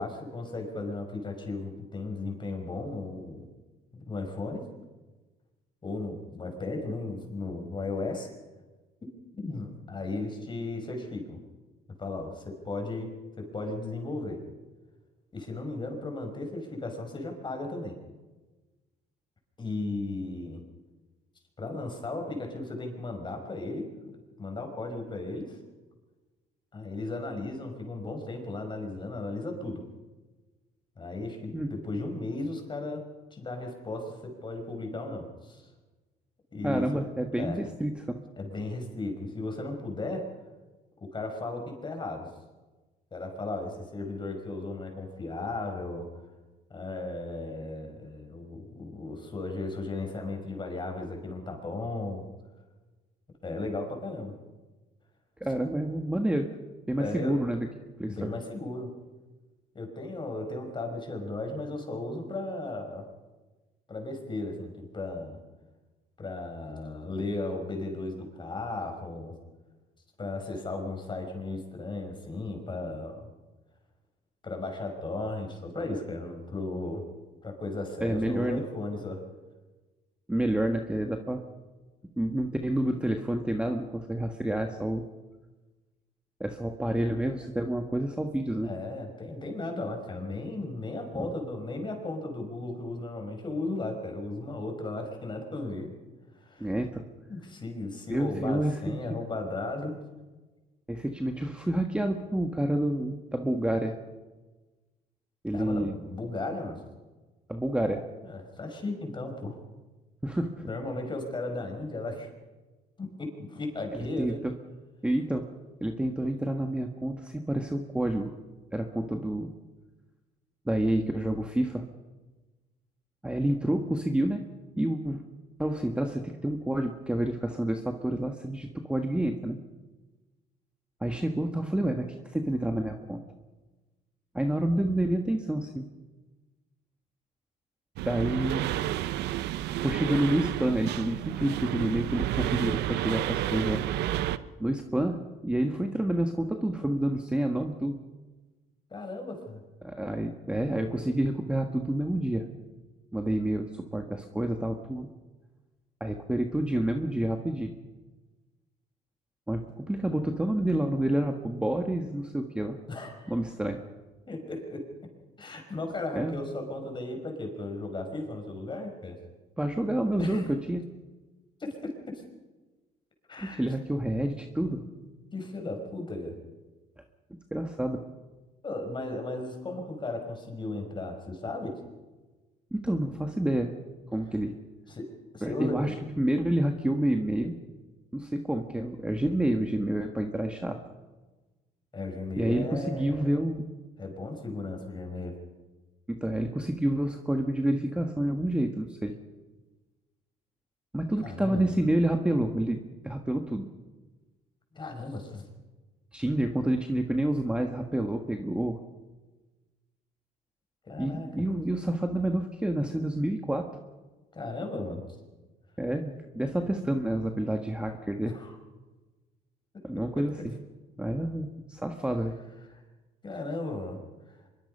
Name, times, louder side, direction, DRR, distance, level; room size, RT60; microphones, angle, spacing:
voice 1, 0.0-3.5 4.1-4.6 5.8-8.3 9.4-11.4 12.0-13.1 13.4-14.4 15.3-17.9 19.6-20.6 21.6-25.6 26.7-29.8 31.0-33.0 33.3-35.6 36.5-37.0 37.4-37.6 38.4-40.3 41.1-42.3 43.1-46.1 46.7-52.3 53.4-54.3 57.0-57.3 58.1-58.9 59.7-63.1 63.9-65.4 66.2-69.3 70.2-73.2 74.4-77.0 77.4-79.2 88.6-95.9 96.4-96.7 97.3-99.9 105.5-106.8 108.2-109.6 110.7-112.3 113.0-114.4 148.9-149.6 162.9-163.3 164.3-164.8 165.4-169.2 170.2-170.5 171.6-171.9 173.3-173.6 174.9-176.4 178.6-181.7 184.9-185.0 185.3-186.0 191.9-193.4 194.0-195.3 201.2-201.8 204.7-205.4 210.8-211.3 214.3-215.0 218.2-218.6 222.7-222.8 223.2-224.0 224.3-224.4, left 2 dB, 30° left, 4 dB, 5.6 m, -35 dB
voice 2, 36.6-38.2 55.4-56.5 56.9-57.7 58.0-58.3 78.0-78.6 80.3-81.4 82.2-85.0 86.4-88.7 96.6-97.0 98.1-98.9 100.9-104.0 105.4-105.9 107.5-108.0 110.2-110.7 113.9-114.5 115.0-115.5 115.8-118.3 118.7-119.5 120.7-121.8 123.2-124.4 124.8-125.2 125.6-129.6 131.0-133.2 134.3-135.8 138.0-138.6 139.7-143.8 144.6-148.0 149.8-152.5 153.1-155.1 156.0-157.7 159.5-162.8 163.3-163.8 166.1-166.4 169.6-170.8 173.4-174.8 177.5-178.0 182.7-183.7 184.1-184.6 185.4-187.6 188.1-190.8 192.4-193.6 196.1-199.2 200.9-203.7 206.1-208.8 211.0-213.7 215.8-218.3 219.8-220.5 221.0-222.4, right 1 dB, 5° right, 4 dB, 1.5 m, -29 dB
sound 1, 138.0-144.4, right 13 dB, 80° right, 0.9 m, -31 dB
24.5 x 22.5 x 5.5 m, 1.2 s
cardioid pair, 110°, 17 cm